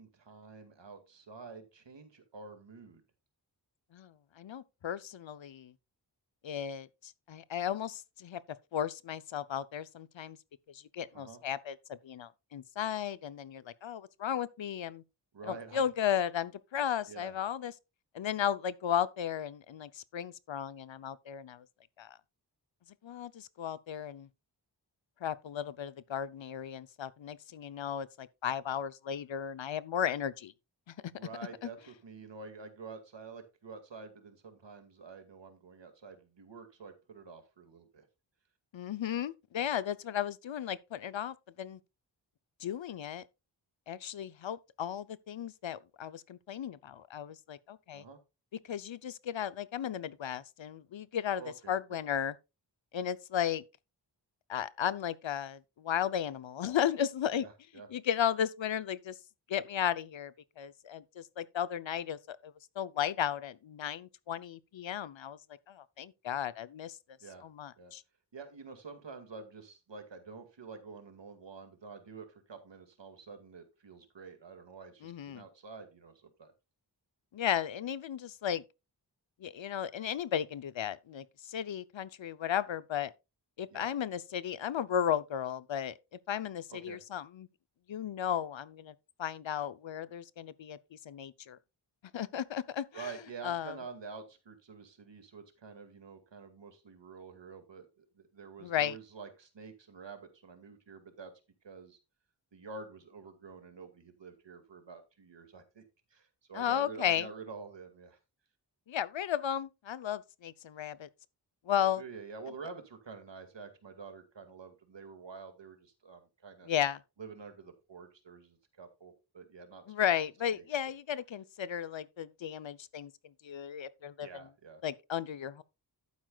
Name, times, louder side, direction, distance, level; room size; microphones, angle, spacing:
voice 1, 0.0-3.0 11.1-11.4 15.3-15.8 17.0-17.4 31.2-38.1 47.9-48.2 51.4-52.0 57.3-57.9 67.2-67.4 67.8-67.9 68.3-76.5 83.7-83.9 86.7-87.0 92.9-101.3 101.6-102.0 102.5-105.8 106.1-108.2 112.0-116.7 117.2-120.1 120.5-120.6 124.2-124.8, right 4 dB, 75° right, 2.1 m, -48 dB
voice 2, 3.9-5.7 6.4-8.4 8.7-10.4 10.7-15.0 15.4-17.7 18.1-21.6 22.0-22.2 23.0-24.3 25.2-30.5 30.9-31.0 31.6-31.7 38.7-41.8 42.6-43.2 43.9-48.0 48.7-52.4 52.9-53.6 54.5-57.5 57.9-59.2 59.5-65.4 65.7-67.0 67.4-68.0 75.0-75.4 77.3-78.6 79.4-83.1 83.6-86.0 86.3-87.5 87.9-88.9 89.2-91.6 92.1-93.1 93.4-93.8 98.6-99.0 106.5-107.3 108.9-111.1 111.6-112.0 116.6-117.0 119.9-124.3 124.8-125.6, left 9 dB, 85° left, 0.7 m, -35 dB
11.5 x 9.5 x 2.3 m
wide cardioid pair, 110°, 44 cm